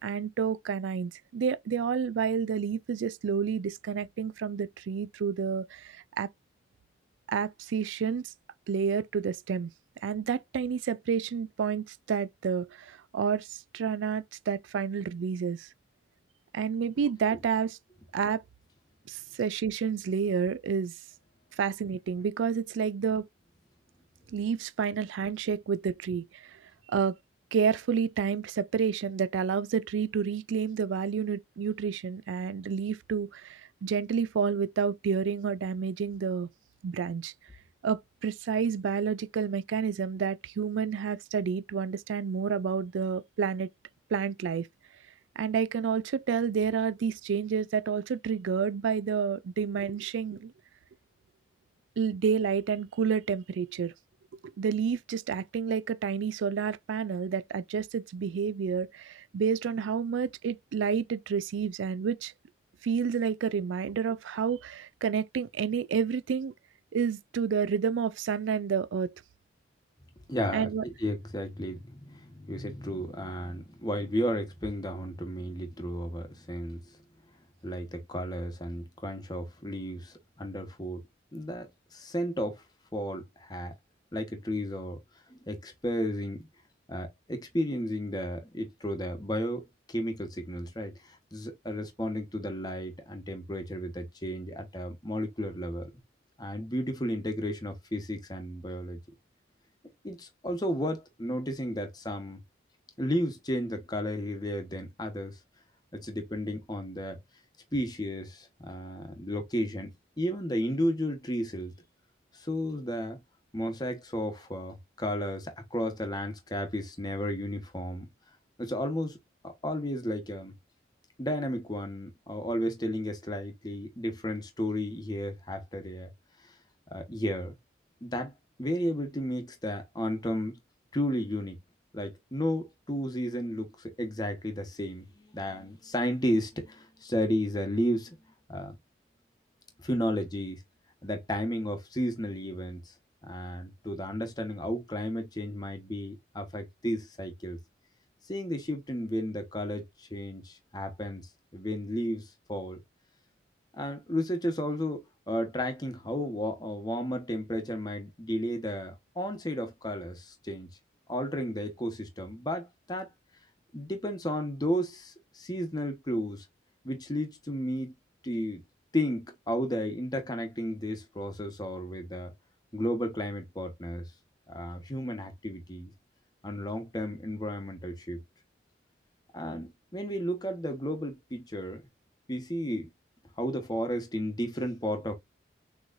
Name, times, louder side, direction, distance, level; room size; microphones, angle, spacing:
voice 1, 0.0-6.3 7.3-8.3 8.7-9.7 10.0-15.7 16.5-17.8 18.1-18.4 19.1-20.9 21.6-23.3 24.3-26.6 26.9-27.2 27.5-36.5 36.8-37.3 37.8-43.7 44.1-44.7 45.4-50.5 52.0-53.9 54.6-62.3 62.8-66.5 66.9-69.1 70.5-70.8, right 6 dB, 85° right, 0.3 m, -29 dB
voice 2, 70.3-76.8 77.6-81.0 81.3-82.6 82.9-83.7 84.1-85.0 85.3-86.5 86.9-95.9 96.4-99.0 100.0-102.4 103.0-105.4 105.9-107.2 107.7-111.7 112.3-113.2 113.5-118.1 118.6-119.2 119.4-120.6 121.2-126.1 126.5-126.6 126.9-127.5 128.0-128.3 128.6-130.6 130.9-131.6 131.9-138.2 138.5-138.8 139.8-140.6 141.0-142.9 143.2-147.6 148.3-151.2 151.5-152.8 153.7-160.8 161.1-163.1 163.7-166.4 166.8-167.9 168.2-168.6 168.9-172.3 172.7-174.0 174.5-175.9 176.4-178.2 179.3-181.8 182.3-182.9 183.4-185.1, equal, 20° left, 1.1 m, -33 dB
6.3 x 3.1 x 2.5 m
head